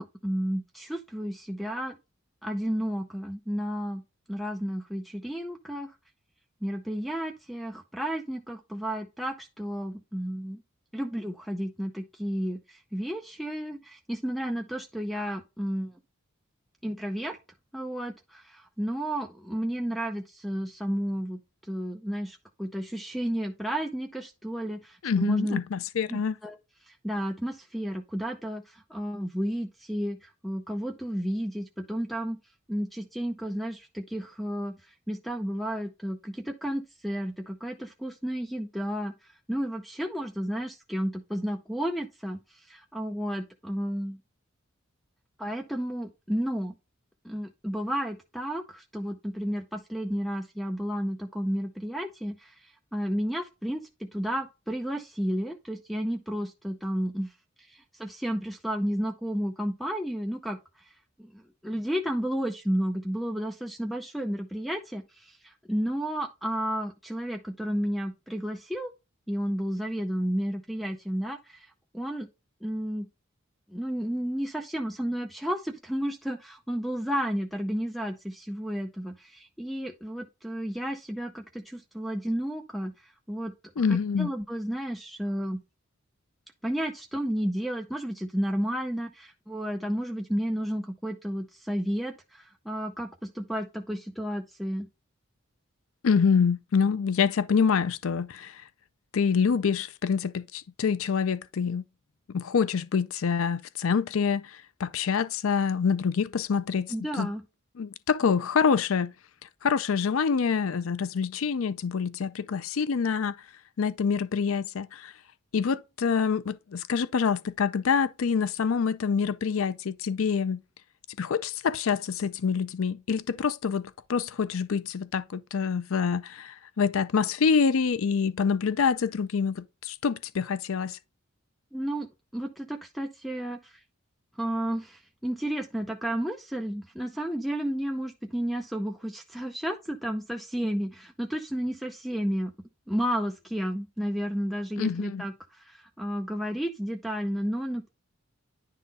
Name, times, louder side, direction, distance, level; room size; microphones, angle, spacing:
voice 1, 0.0-1.9 2.4-4.0 4.3-5.9 6.6-10.6 10.9-15.9 16.8-17.4 17.7-21.4 21.7-25.6 26.1-26.6 26.9-32.4 32.7-34.7 35.1-39.1 39.5-42.4 42.7-44.2 45.4-46.7 47.2-52.6 52.9-57.3 57.7-60.6 61.2-68.9 69.3-71.7 71.9-72.3 72.6-73.1 73.7-82.9 83.3-85.6 86.6-94.9 106.9-107.4 131.7-132.1 132.3-133.7 134.4-142.5 142.9-147.9, equal, ahead, 0.6 m, -32 dB
voice 2, 25.0-26.4 83.8-84.3 96.0-98.6 99.1-101.8 102.3-107.3 107.8-109.1 109.6-113.3 113.8-115.1 115.5-120.6 121.2-131.0 144.8-145.3, left 6 dB, 80° left, 0.5 m, -26 dB
10.5 x 3.7 x 4.1 m
head